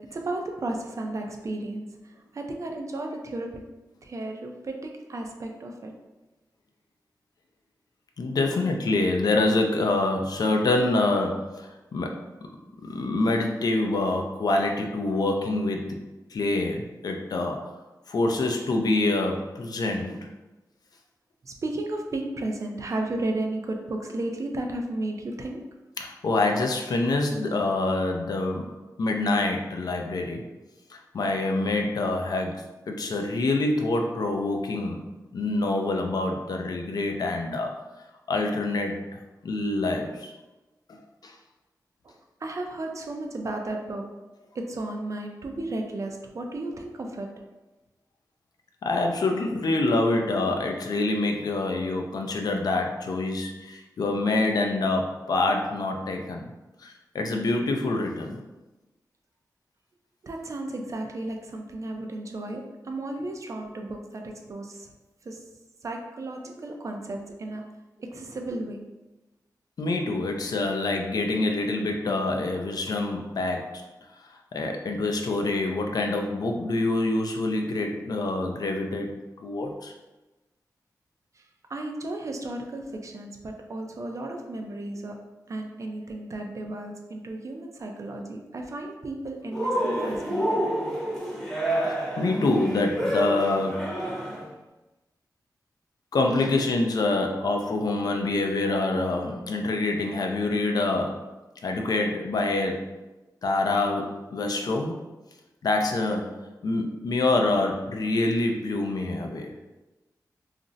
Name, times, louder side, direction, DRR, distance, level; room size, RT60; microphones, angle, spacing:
voice 1, 0.1-3.6 4.0-5.9 21.4-25.6 42.0-44.1 44.6-47.5 60.2-64.9 65.2-65.4 65.8-67.7 68.0-68.8 81.7-85.2 85.5-90.7, right 2 dB, 50° right, 2 dB, 0.4 m, -34 dB
voice 2, 8.2-12.2 12.8-16.0 16.3-17.7 18.1-20.3 26.0-28.7 29.0-30.4 30.9-35.0 35.3-37.7 38.3-40.3 40.9-41.4 48.8-56.5 56.8-58.4 69.8-73.8 74.3-79.1 79.4-79.9 91.8-94.0 96.1-101.2 101.6-102.8 103.4-105.0 105.6-106.3 106.6-109.5, left 2 dB, 65° left, 3 dB, 0.4 m, -26 dB
Cheering, 89.5-94.5, right 1 dB, 5° left, 0.7 m, -28 dB
2.5 x 2.0 x 3.8 m, 1.1 s
wide cardioid pair, 115°, 7 cm